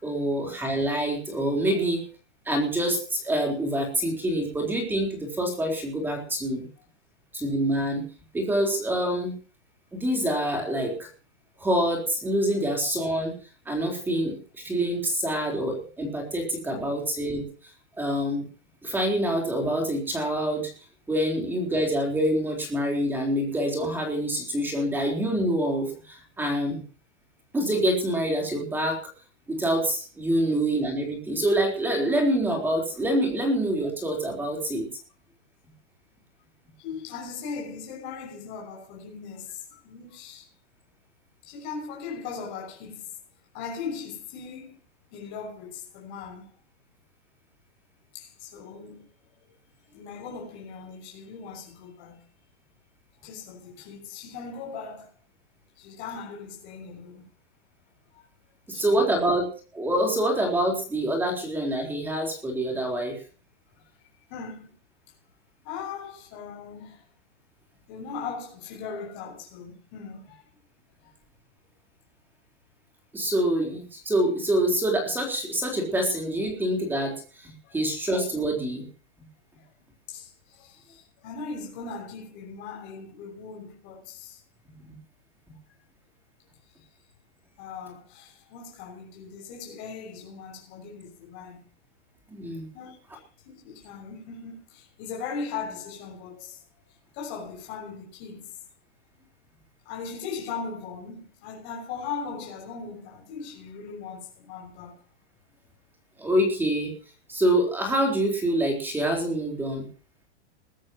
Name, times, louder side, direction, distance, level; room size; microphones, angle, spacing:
voice 1, 0.0-2.0 2.5-6.6 7.3-8.0 8.3-9.3 10.0-11.1 11.6-13.4 13.7-14.4 14.6-17.4 18.0-18.4 18.8-20.7 21.1-26.8 27.5-29.0 29.5-34.9 58.7-59.5 59.7-63.2 73.1-78.8 84.8-84.9 92.3-92.7 106.2-106.9 107.3-109.9, right 1 dB, 5° right, 3.9 m, -26 dB
voice 2, 36.8-40.5 41.5-43.1 43.5-44.8 45.1-46.5 48.1-49.1 49.9-52.2 53.2-55.1 55.8-57.2 58.1-58.2 58.7-59.2 63.0-63.1 64.3-64.7 65.6-67.0 67.9-70.4 71.0-71.1 77.6-77.8 79.6-79.7 80.1-84.4 87.6-91.6 92.7-96.6 97.1-98.5 99.8-104.9, left 5 dB, 30° left, 6.6 m, -39 dB
22.5 x 14.0 x 3.0 m
supercardioid pair, 170°, 35 cm